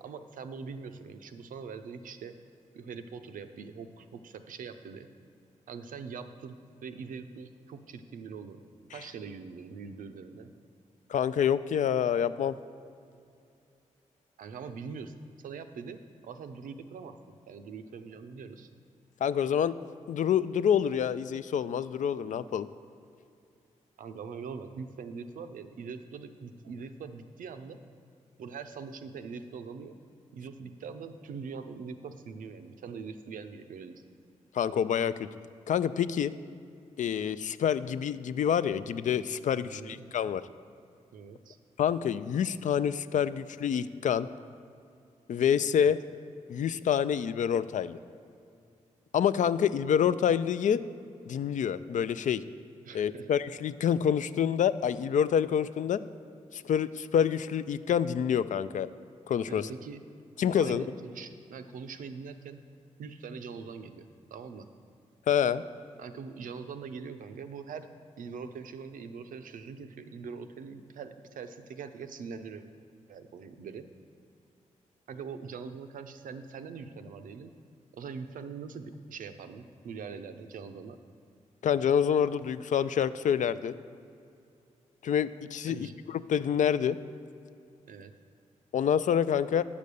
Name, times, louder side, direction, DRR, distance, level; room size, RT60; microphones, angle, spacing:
voice 1, 0.0-2.3 2.7-5.1 5.7-8.6 8.9-10.5 14.4-16.0 16.2-18.7 24.0-27.8 28.4-30.0 30.3-34.0 39.5-40.1 41.1-41.6 45.7-45.9 52.8-53.3 59.5-60.0 60.5-62.6 63.0-64.7 66.0-67.9 68.2-72.6 73.1-73.9 75.1-77.5 77.9-81.0 85.7-85.9 87.9-88.1, right 5 dB, 80° right, 9 dB, 0.5 m, -43 dB
voice 2, 11.1-12.5 19.2-19.7 20.1-22.7 34.5-35.3 35.7-36.3 37.0-40.4 41.8-44.3 45.3-46.0 46.5-48.0 49.1-50.8 51.3-52.4 52.9-56.0 56.5-58.9 59.3-59.7 60.4-60.8 65.3-65.6 81.6-83.7 85.0-87.0 88.7-89.6, left 8 dB, 65° left, 14 dB, 0.4 m, -27 dB
8.5 x 5.1 x 6.8 m, 2.5 s
cardioid pair, 50°, 14 cm